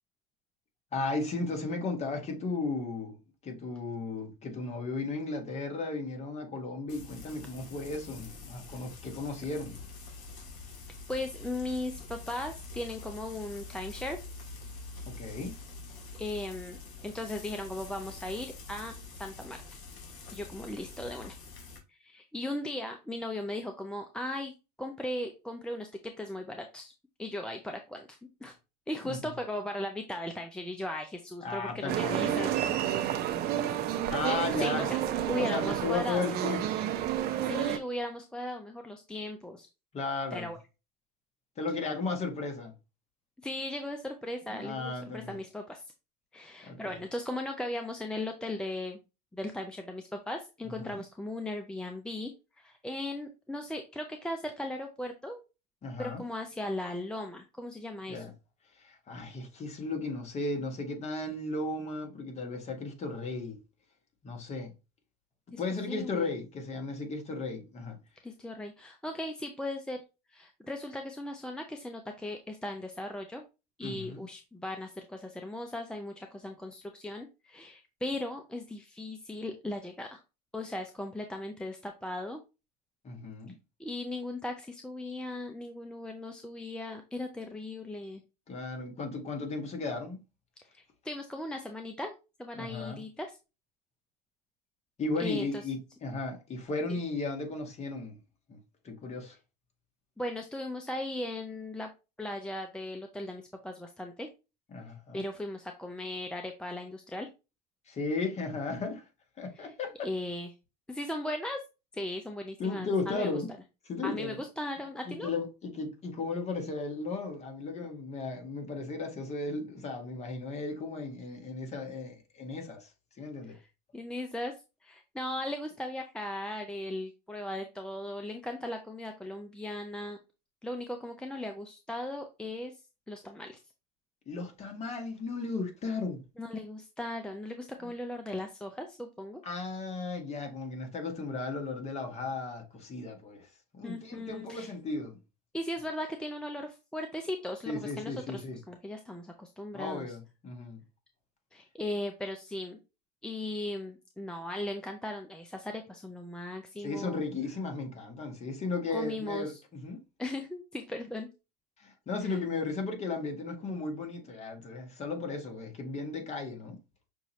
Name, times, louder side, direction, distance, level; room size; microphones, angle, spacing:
voice 1, 0.9-9.8 15.1-15.5 29.0-29.2 31.4-32.2 34.1-34.9 35.4-36.9 39.9-40.5 41.6-42.7 44.5-45.4 46.6-47.0 50.7-51.0 55.8-56.2 58.1-58.3 58.8-63.6 64.2-64.7 65.6-68.0 73.8-74.2 83.0-83.5 88.5-90.2 92.5-93.0 95.0-98.2 98.5-98.6 98.8-99.4 104.7-105.2 107.9-109.0 109.4-110.1 112.6-113.5 113.9-114.4 115.1-122.9 123.2-123.5 134.3-136.2 139.4-143.5 143.7-145.2 147.7-148.6 149.7-150.8 156.8-160.0 161.8-166.8, left 3 dB, 30° left, 1.6 m, -35 dB
Frying (food), 6.9-21.8, left 3 dB, 65° left, 2.4 m, -46 dB
voice 2, 11.1-14.2 16.2-16.8 17.0-19.6 20.3-21.3 21.9-24.5 24.8-26.9 27.2-28.5 28.9-33.3 34.3-35.0 35.3-36.4 37.5-39.7 40.3-40.6 43.4-45.8 46.3-49.0 49.3-52.3 52.6-55.4 56.0-58.2 65.5-65.6 65.9-66.3 68.2-70.0 70.3-73.4 73.8-80.2 80.5-82.4 83.8-88.2 90.7-92.1 92.4-93.4 95.2-95.6 96.9-97.0 100.2-101.9 102.2-104.3 105.1-107.3 109.6-109.7 110.0-110.5 110.9-111.6 111.9-113.4 114.0-115.3 123.5-123.7 123.9-124.5 124.8-130.2 130.6-132.7 133.1-133.6 136.4-139.4 143.8-144.7 145.5-150.2 151.5-152.8 153.2-157.2 158.9-159.6 160.2-161.3 162.2-162.4, left 1 dB, 5° left, 0.5 m, -37 dB
sound 1, 31.9-37.8, right 11 dB, 50° right, 0.8 m, -30 dB
6.2 x 2.7 x 3.0 m
supercardioid pair, 100°, 21 cm